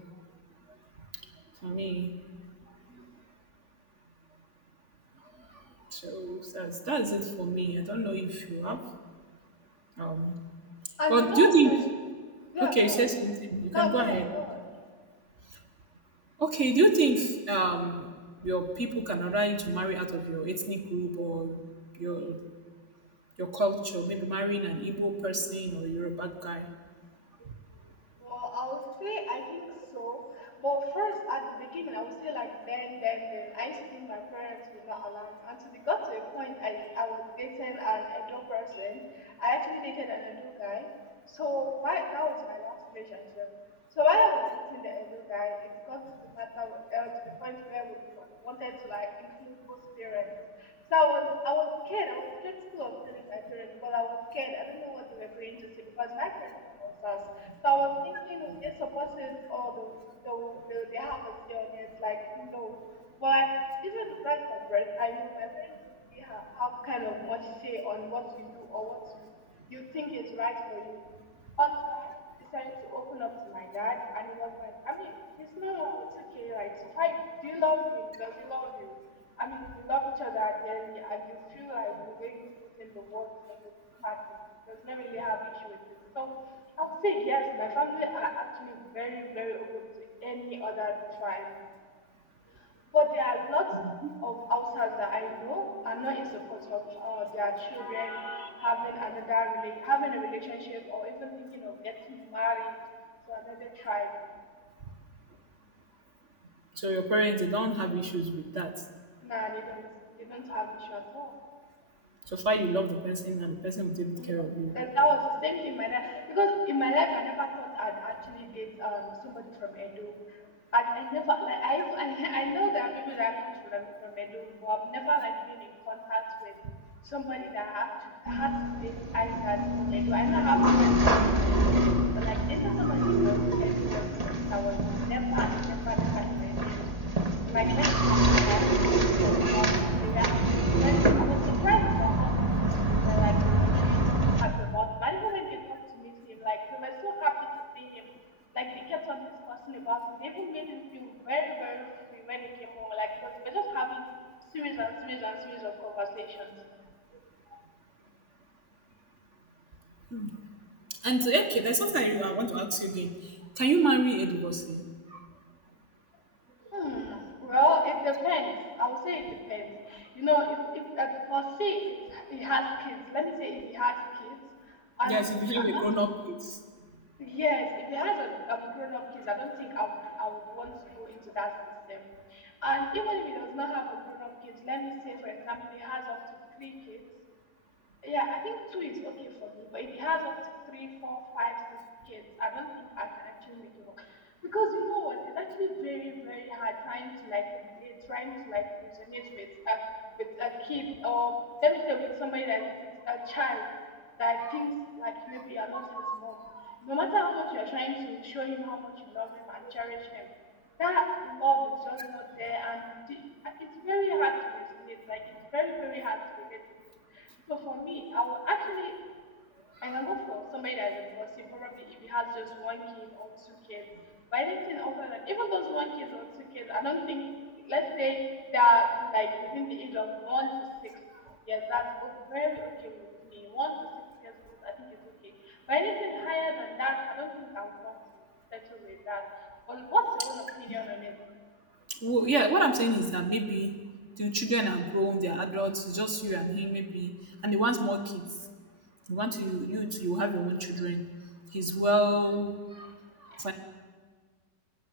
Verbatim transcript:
For me, so that's that's it for me. I don't know if you have. Um, And you but do you know, there's think? yeah, Okay, go say on. something. You can No, go go on, go ahead. on. Okay, do you think um your people can allow you to marry out of your ethnic group or your your culture? Maybe marrying an Igbo person or a Yoruba guy. Well, I would say I think so. But first, at the beginning, I would say like then, then, then. I used to think my parents would not allow me until it got to a point I I was dating an Edo person. I actually dated an Edo guy. So why that was my last relationship. So while I was dating the Edo guy, it got to the matter uh, to the point where we wanted to like include both parents. So I was I was scared. I was skeptical of telling my parents, but I was scared. I don't know what they were going to say because my parents are Hausas. So I was thinking, will they support it or they they they, they have a say on it? Like no. But even right from birth, I know my parents don't really have, have kind of much say on what you do or what you you think is right for you. Until I decided to open up to my dad, and he was like, I mean, it's normal, it's okay. Like, so fine. Do you love me? Does he love you? I mean, we love each other dearly, and you feel like you're going to put in the work for the party. Does not really have issue with it. So I would say yes. My family are actually very, very open to any other tribe. But there are lots of outsiders that I know are not in support of uh, their children having another rela- having a relationship or even thinking of getting married to another tribe. So your parents they don't have issues with that. Nah, they don't. They don't have issue at all. So far you love the person and the person will take care of you. That, that was the same thing in my life. Because in my life, I never thought I'd actually date um, somebody from Edo. I, I never, like, I, I, I know there are people that come from, from Edo, but I've never, like, been in contact with somebody that had to, that had to date either from Edo. I know I have friends from Edo, but, like, dating somebody from Edo was, I was never, never, never in my dreams. Like, let's talk about it. I was surprised about how people were like really happy about him. And even when they got to meet him, like they were so happy to see him. Like they kept on discussing about him. They even made him feel very, very free when he came home. Like because they were just having series and series and series of conversations. And uh, okay, there's something I want to ask you again. Can you marry a divorcee? Hmm. Well, it depends. I would say it depends. You know, if, if uh, for say he has kids, let me say if he has kids, and Yes, if you have a grown up kids. yes, if he has a, a grown-up kids, I don't think I would, I would want to go into that system. And even if he does not have a grown-up kids, let me say, for example, he has up to three kids. Yeah, I think two is okay for me. But if he has up to three, four, five, six kids, I don't think I can actually make it work. Because you know what? It's actually very, very hard trying to like relate, trying to like resonate with a with a kid or let me say with somebody that is a child that thinks like maybe you're not his mom. No matter how much you're trying to show him how much you love him and cherish him, that love is just not there and the- it's very hard to resonate. Like it's very, very hard to relate with. So for me, I will actually I can go for somebody that is divorcing, probably if he has just one kid or two kids. But anything over that, even those one kid or two kids, I don't think, let's say they are like within the age of one to six years, that's both very okay with me. One to six years old, I think it's okay. But anything higher than that, I don't think I would want to settle with that. But what's your own opinion on it? Well, yeah, what I'm saying is that maybe the children are grown, they're adults, it's just you and him, maybe, and they want more kids. You want to you to you have your own children. He's well financially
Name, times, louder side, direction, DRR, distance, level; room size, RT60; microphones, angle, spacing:
voice 1, 1.6-2.2 2.9-3.0 5.5-5.6 5.9-8.8 10.0-10.4 11.1-11.7 12.6-14.3 16.4-18.1 18.4-21.6 22.0-22.4 23.4-26.7 27.4-27.5 58.5-58.6 106.8-108.7 112.3-114.8 160.1-160.3 161.0-164.8 165.1-165.2 175.1-176.1 176.4-176.6 204.5-204.6 205.7-206.2 206.5-206.8 209.6-209.7 219.8-220.0 242.0-243.8 244.2-247.1 247.4-248.2 249.1-251.0 251.5-252.9 253.2-253.5, right 2 dB, 40° right, 6 dB, 1.9 m, -28 dB
voice 2, 11.0-11.8 12.5-13.1 13.7-14.6 28.2-40.9 41.3-43.5 44.0-45.6 45.9-46.0 46.3-47.1 47.4-50.3 50.6-62.7 63.2-63.5 63.8-65.7 66.1-69.3 69.7-71.0 71.6-72.1 72.4-76.7 77.0-78.9 79.4-82.4 82.8-83.6 84.0-84.2 84.7-85.8 86.1-86.3 86.8-89.9 90.2-90.9 91.2-91.5 92.9-93.7 94.2-102.7 103.3-104.1 109.2-109.8 110.2-111.3 114.2-114.3 114.7-120.4 120.7-126.5 127.0-131.7 132.1-136.8 137.5-144.0 144.4-147.3 147.8-148.1 148.5-154.0 154.5-156.5 166.7-174.4 175.0-175.2 175.5-175.9 177.2-181.5 181.9-182.1 182.3-186.2 186.6-187.0 188.0-190.3 190.7-191.8 192.1-194.1 194.5-199.8 200.2-201.3 201.6-203.6 204.2-204.7 205.0-206.4 206.8-210.3 210.8-216.6 217.1-218.9 219.8-223.9 224.3-226.3 226.5-227.2 227.6-228.2 228.5-230.5 230.8-230.9 231.5-233.7 234.2-234.8 235.2-237.9 238.5-239.3 239.7-241.1 253.3-253.5, left 1 dB, 60° left, 1 dB, 4.6 m, -32 dB
sound 1, 128.3-144.4, right 1 dB, 20° right, 2.2 m, -26 dB
25.5 x 21.5 x 9.6 m, 1.6 s
omnidirectional pair, 2.0 m